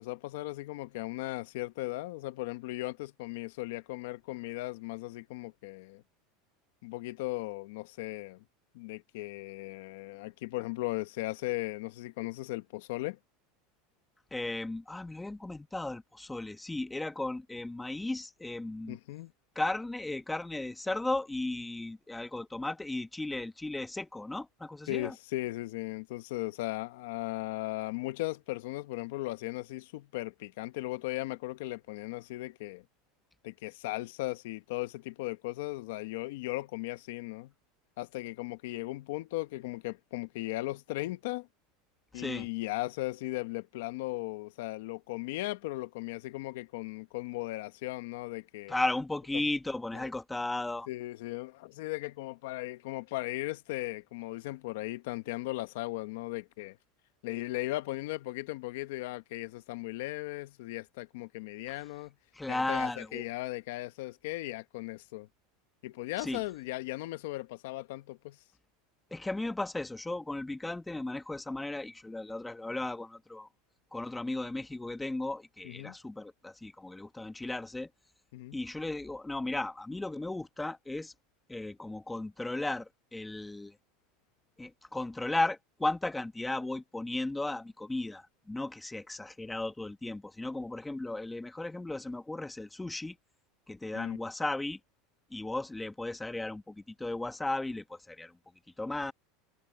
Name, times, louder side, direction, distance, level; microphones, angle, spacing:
voice 1, 0.0-6.0 6.8-8.4 8.7-13.2 18.9-19.3 24.9-32.8 33.4-37.5 38.0-41.5 42.1-48.7 49.3-49.4 49.9-50.1 50.9-56.8 57.2-62.1 62.5-65.3 65.8-68.4 75.6-75.9 78.3-78.6 93.9-94.2, left 19 dB, 75° left, 0.9 m, -37 dB
voice 2, 14.3-19.0 19.5-25.1 42.1-42.5 48.7-50.9 62.3-63.2 66.2-66.4 69.1-73.5 73.9-77.9 78.5-81.1 81.5-83.7 84.6-93.2 93.7-94.8 95.3-98.3 98.8-99.1, left 2 dB, 5° left, 1.0 m, -35 dB
supercardioid pair, 145°, 0 cm